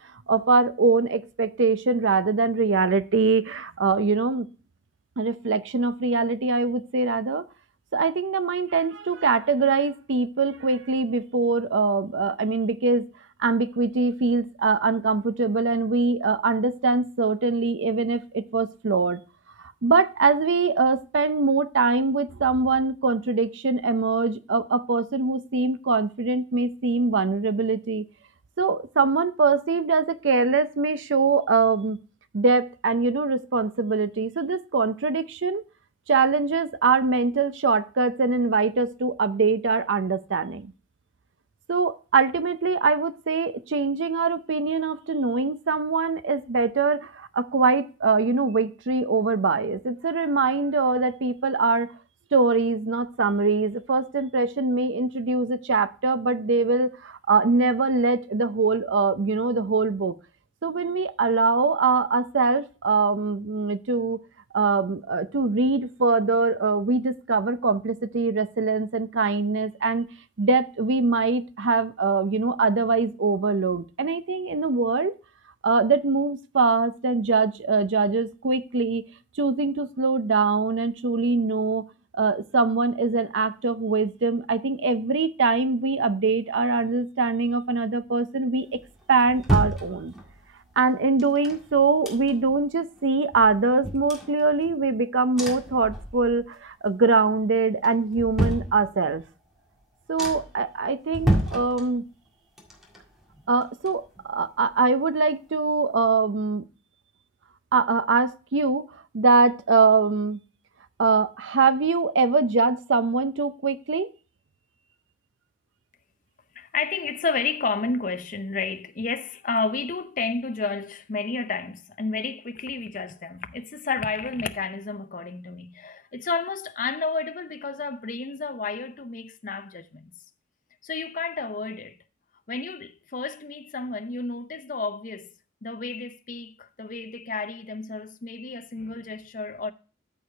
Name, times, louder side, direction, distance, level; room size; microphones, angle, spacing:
voice 1, 0.3-4.5 5.2-7.4 7.9-13.0 13.4-19.2 19.8-28.1 28.6-32.0 32.3-35.6 36.1-40.7 41.7-51.9 52.3-60.1 60.6-64.2 64.5-70.1 70.4-75.1 75.6-79.0 79.4-81.8 82.1-88.8 89.1-90.1 90.8-99.2 100.1-102.0 103.5-106.6 107.7-108.9 109.1-110.4 111.0-114.1, right 4 dB, 80° right, 0.6 m, -23 dB
sound 1, 88.7-90.5 91.2-92.6 93.0-93.1 93.3-94.9 95.4-96.5 96.9-97.4 97.8-99.3 99.7-99.8 100.2-100.7 101.1-102.3 102.6-104.4 104.7-104.8, right 1 dB, ahead, 1.9 m, -30 dB
voice 2, 116.6-130.1 130.8-132.0 132.5-135.3 135.6-139.7, left 4 dB, 45° left, 0.6 m, -31 dB
13.0 x 4.8 x 3.4 m
head